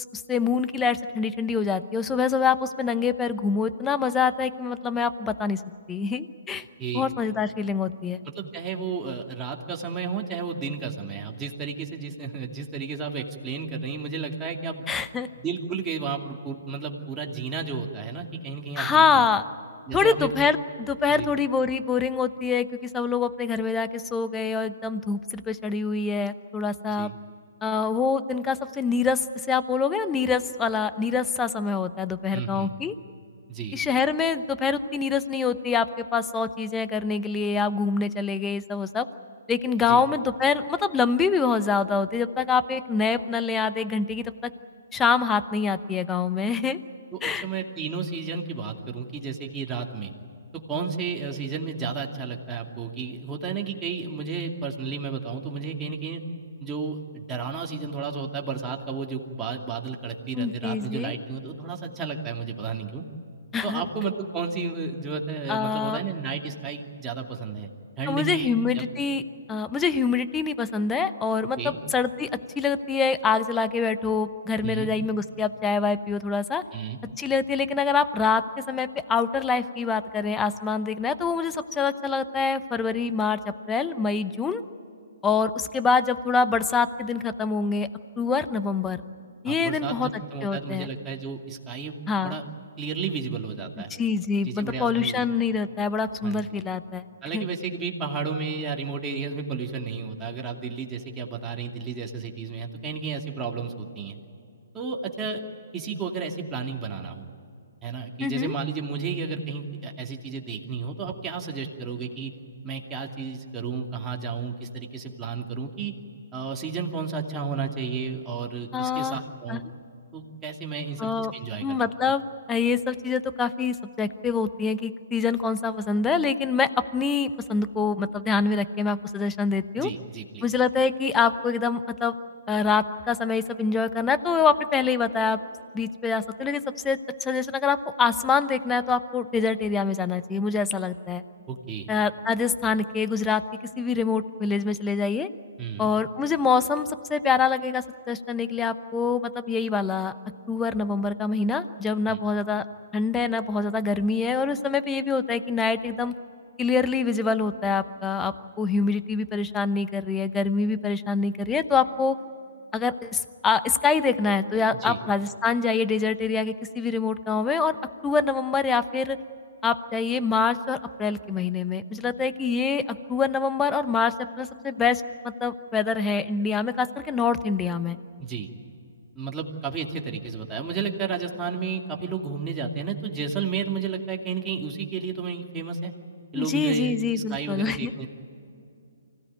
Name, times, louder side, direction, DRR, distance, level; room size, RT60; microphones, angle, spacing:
voice 1, 0.3-5.6 5.9-6.6 6.9-8.2 14.9-15.3 18.8-19.4 19.9-27.1 27.6-32.9 33.7-39.1 39.5-44.5 44.9-46.8 47.2-47.5 60.4-61.1 63.5-63.8 65.5-66.0 68.1-69.2 69.5-72.3 72.6-76.6 77.2-84.6 85.2-87.9 88.2-89.0 89.4-90.1 90.4-90.9 92.1-92.3 93.9-97.0 97.3-97.4 108.2-108.5 118.7-119.2 119.5-119.6 121.0-121.3 121.6-122.2 122.5-129.9 130.4-132.1 132.5-135.4 135.7-141.2 141.9-143.4 143.8-145.3 145.8-150.1 150.5-152.6 152.9-156.1 156.6-162.2 162.7-167.8 168.0-169.2 169.6-178.0 186.3-187.9, left 5 dB, 15° left, 11 dB, 0.9 m, -25 dB
voice 2, 8.3-14.9 15.4-19.2 19.9-20.3 21.1-21.3 27.0-27.2 32.3-32.7 33.5-33.8 39.9-40.0 47.1-50.1 50.7-56.2 56.6-63.0 63.6-67.7 68.0-68.9 71.6-71.7 74.6-74.9 76.7-77.0 89.5-92.4 92.8-93.9 94.4-95.2 96.2-96.6 97.2-104.2 104.7-105.4 105.7-107.2 107.8-112.3 112.6-115.9 116.3-119.6 120.1-121.8 129.8-130.5 141.5-141.9 145.6-145.9 152.1-152.2 164.7-165.0 178.2-178.5 179.2-185.9 186.3-188.1, right 5 dB, 15° right, 0 dB, 2.5 m, -32 dB
25.0 x 16.5 x 9.2 m, 2.6 s
hypercardioid pair, 135°, 0 cm